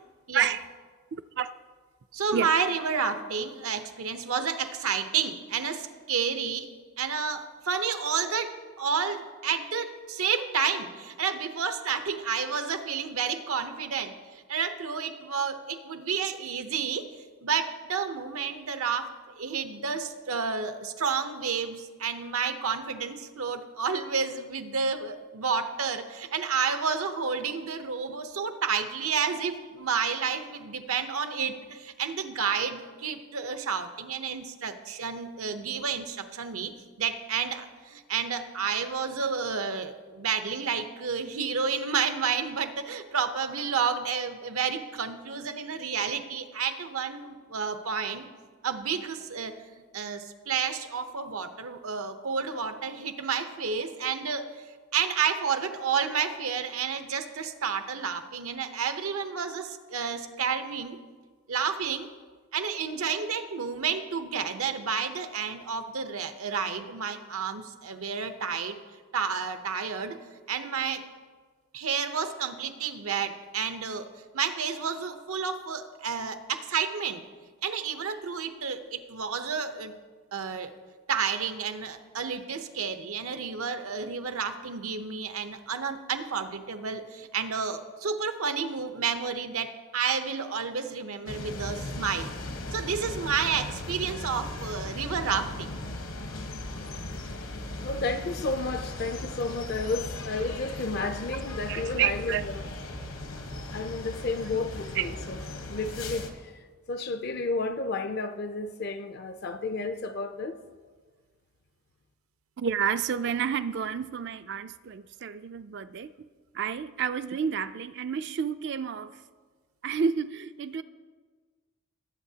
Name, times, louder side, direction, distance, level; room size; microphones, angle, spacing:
voice 1, 0.3-0.6 1.1-1.5 2.3-2.6 101.7-102.4 104.9-105.1 112.6-116.1 116.5-119.1 119.8-120.8, right 7 dB, 50° right, 0.3 m, -30 dB
voice 2, 2.1-6.7 7.0-17.1 17.4-19.1 19.4-36.7 37.0-48.2 48.6-49.6 49.9-54.7 54.9-61.0 61.5-62.1 62.5-68.8 69.1-70.2 70.5-71.0 71.7-74.1 74.3-77.2 77.6-79.9 80.3-80.7 81.1-92.3 92.7-95.8, right 6 dB, 85° right, 0.8 m, -30 dB
sound 1, 91.3-106.3, left 2 dB, 70° left, 1.1 m, -37 dB
voice 3, 97.8-102.6 103.7-105.4 105.7-110.6, left 3 dB, 45° left, 0.4 m, -32 dB
19.5 x 8.0 x 2.8 m
head